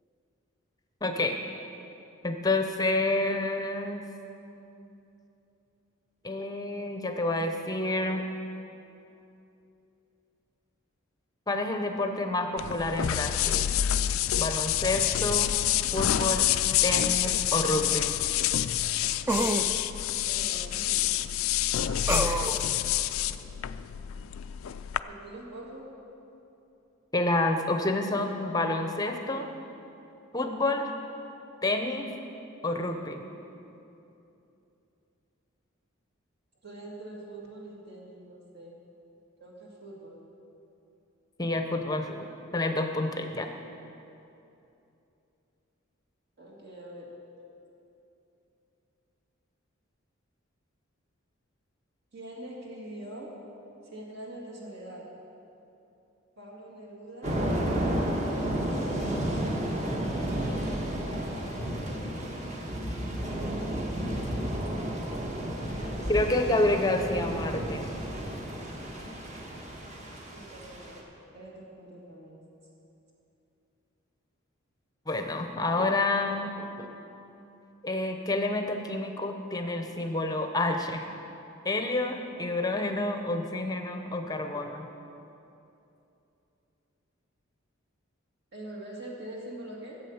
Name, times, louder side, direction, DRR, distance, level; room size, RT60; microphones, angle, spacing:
voice 1, 1.0-1.4 2.2-4.0 6.2-8.3 11.5-13.7 14.4-15.5 15.9-16.5 16.8-18.1 22.1-22.3 27.1-29.5 30.3-30.9 31.6-32.1 32.6-33.2 41.4-42.3 42.5-43.5 66.1-67.9 75.1-76.9 77.8-81.1 81.6-84.9, left 2 dB, 20° left, 5 dB, 0.7 m, -29 dB
sound 1, 12.6-25.0, left 12 dB, 85° left, 0.4 m, -27 dB
sound 2, 16.9-17.0 19.3-19.7 22.1-22.6, right 1 dB, 10° right, 0.5 m, -27 dB
voice 2, 20.2-21.1 25.1-25.9 36.6-38.8 39.4-40.2 46.4-47.1 52.1-53.3 53.8-55.1 56.4-57.4 58.3-59.6 60.6-62.0 63.1-64.4 70.3-71.0 71.3-72.4 88.5-90.0, right 1 dB, 55° right, -3 dB, 2.1 m, -44 dB
Thunder / Rain, 57.2-71.0, right 1 dB, 35° right, 1.5 m, -32 dB
14.0 x 8.4 x 7.1 m, 2.8 s
head